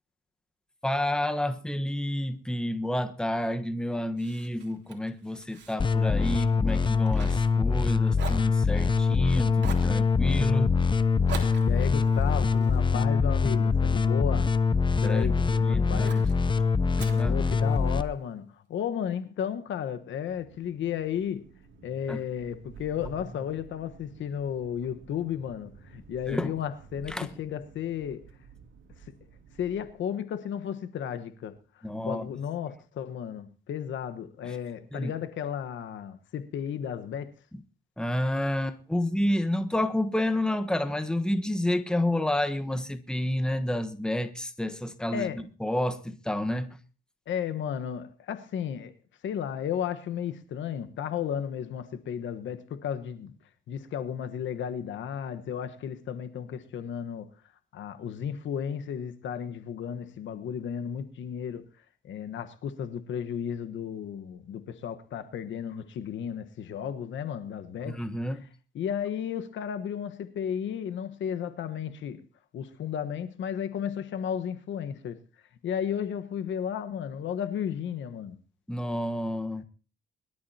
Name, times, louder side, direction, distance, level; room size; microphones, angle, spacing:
voice 1, 0.8-10.8 15.0-15.3 15.6-16.2 17.0-17.3 22.1-22.2 26.3-26.5 27.1-27.3 31.8-32.3 34.4-34.5 34.9-35.1 38.0-45.3 45.6-46.8 67.9-68.5 78.7-79.6, left 1 dB, 5° left, 1.2 m, -29 dB
Fire, 4.2-7.9 8.1-9.2 9.6-10.0 11.3-13.7 14.2-15.3 16.0-16.4 17.0-18.1, right 6 dB, 60° right, 3.1 m, -44 dB
sound 1, 5.8-18.0, left 5 dB, 25° left, 0.6 m, -24 dB
voice 2, 11.6-14.5 15.0-16.2 17.2-21.5 21.8-28.3 29.6-31.6 31.8-37.3 45.1-45.4 47.3-48.9 49.2-53.3 53.7-57.3 57.7-61.7 62.0-68.1 68.7-72.2 72.5-75.2 75.6-78.4, left 8 dB, 70° left, 1.3 m, -34 dB
sound 2, 20.3-29.9, right 5 dB, 80° right, 2.7 m, -51 dB
23.0 x 12.5 x 2.8 m
cardioid pair, 90°, 20 cm